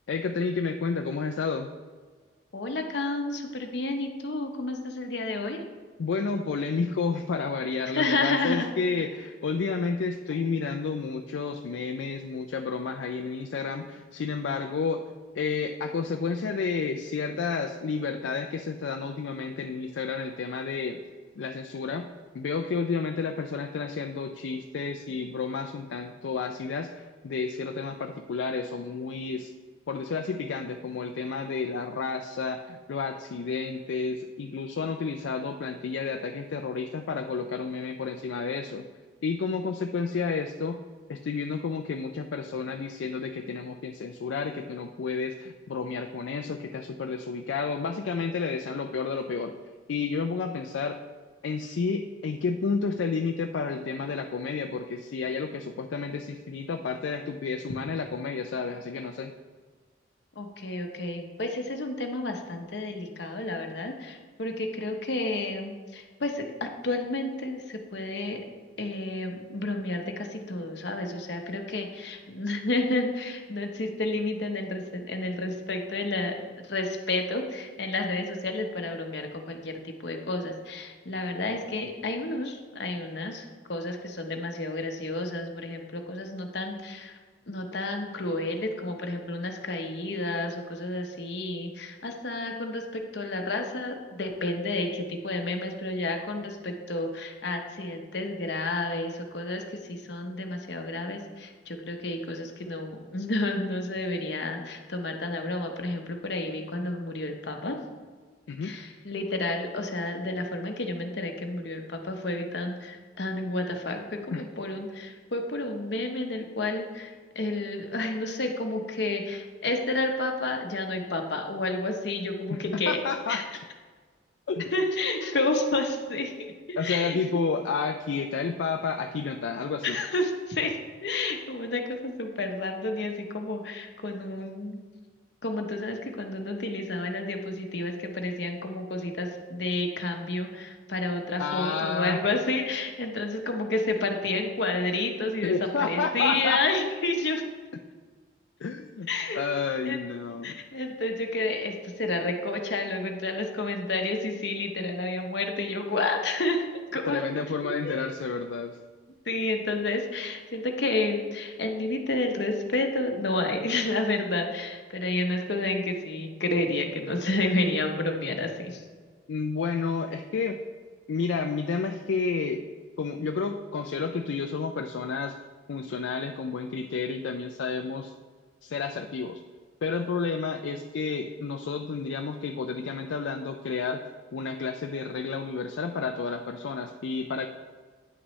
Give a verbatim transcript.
Hey, Catherine, que me cuenta cómo has estado. Hola, Cam, súper bien. ¿Y tú? ¿Cómo estás el día de hoy? Bueno, polémico para variar. Lo que pasa es que últimamente estoy mirando muchos memes, muchas bromas ahí en Instagram. Sin embargo, eh, a consecuencia de ciertas libertades que se están dando últimamente en Instagram, el tema de la censura, veo que últimamente las personas están haciendo chistes y bromas un tanto ácidas de ciertos temas particulares o muy, por decirlo así, picantes, como el tema de la raza, los accidentes, incluso han utilizado plantillas de ataques terroristas para colocar un meme por encima de eso. Y como consecuencia de esto, estoy viendo como que muchas personas diciendo de que tenemos que censurar, que tú no puedes bromear con eso, que estás súper desubicado. Básicamente le desean lo peor de lo peor. Y yo me pongo a pensar en sí, en qué punto está el límite para el tema de la comedia, porque si hay algo que supuestamente es infinito, aparte de la estupidez humana, es la comedia, ¿sabes? Así que no sé. Ok, ok. Pues ese es un tema bastante delicado, la verdad, porque creo que, pues actualmente se puede eh, bromear de casi todo, ¿sabes? O sea, creo que no existe límite en el, res- en el respecto de la respeto en las redes sociales para bromear con cualquier tipo de cosas. La verdad es que hay unos, hay unas cosas que son demasiado graciosas, por ejemplo, cosas no tan no tan crueles como por ejemplo unas caídas o cosas así. Hasta con respecto a la raza, depende de qué tipo de memes, pero ya con respecto a accidentes graves o cosas que sí son demasiado graves, yo creo que hay cosas que no, no, no se debería tomar tan a broma. Por ejemplo, por ahí vi cuando murió el Papa. Ujú. Literal, o sea, de la forma en que yo me enteré que murió el Papa fue tan, tan what the fuck, fue como por un, fue por un meme en el cual el, ay, no sé, como que este era el Papa, ya no hay Papa, o algo así, yo como que, ¿qué? ¿Cómo así? O sea, era tipo, aquí está el Papa, aquí no está, algo así. Sí, como una cosa súper random y así como con un, como tú sabes que cuando uno utilizaba las diapositivas que parecían como cositas de cambio para otra foto o algo Ah. así, entonces como que se partía en cuadritos y desaparecía y yo, Ay, no. entonces yo quedé, esto será recocha, luego entré a los comentarios y sí, literal había muerto y yo, what? ¿Cómo? Tremenda forma de enterarse, ¿verdad? Sí, entonces siento que el límite del respeto no hay, la verdad, pero hay unas cosas en que sí creería que no se deberían bromear así. Mm, Bueno, es que, mira, mi tema es que como, yo creo, considero que tú y yo somos personas funcionales, con buen criterio y también sabemos ser asertivos. Pero el problema es que nosotros tendríamos que, hipotéticamente hablando, crear una clase de regla universal para todas las personas. Y para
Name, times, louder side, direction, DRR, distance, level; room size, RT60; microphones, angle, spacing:
voice 1, 0.1-1.7 6.0-15.0 15.3-21.0 21.4-22.1 22.3-29.5 29.9-38.8 39.2-40.8 41.1-49.5 49.9-51.0 51.4-59.3 108.5-108.8 114.3-114.4 122.5-123.4 124.5-124.6 126.8-130.0 141.4-142.2 145.4-146.6 148.6-149.1 149.3-150.6 157.1-158.8 169.3-170.6 171.1-172.7 173.0-175.3 175.7-178.2 178.6-179.4 179.8-184.0 184.3-187.5, left 5 dB, 80° left, 5 dB, 0.4 m, -31 dB
voice 2, 2.5-5.6 7.9-8.7 60.4-66.4 66.8-68.4 68.8-87.1 87.5-107.8 108.6-123.0 123.3-123.4 124.7-127.2 129.8-134.8 135.4-147.4 149.1-149.4 149.8-150.0 150.4-156.7 156.9-157.4 157.8-158.0 159.3-168.8, left 2 dB, 65° left, 4 dB, 0.9 m, -30 dB
9.5 x 6.1 x 3.1 m, 1.5 s
head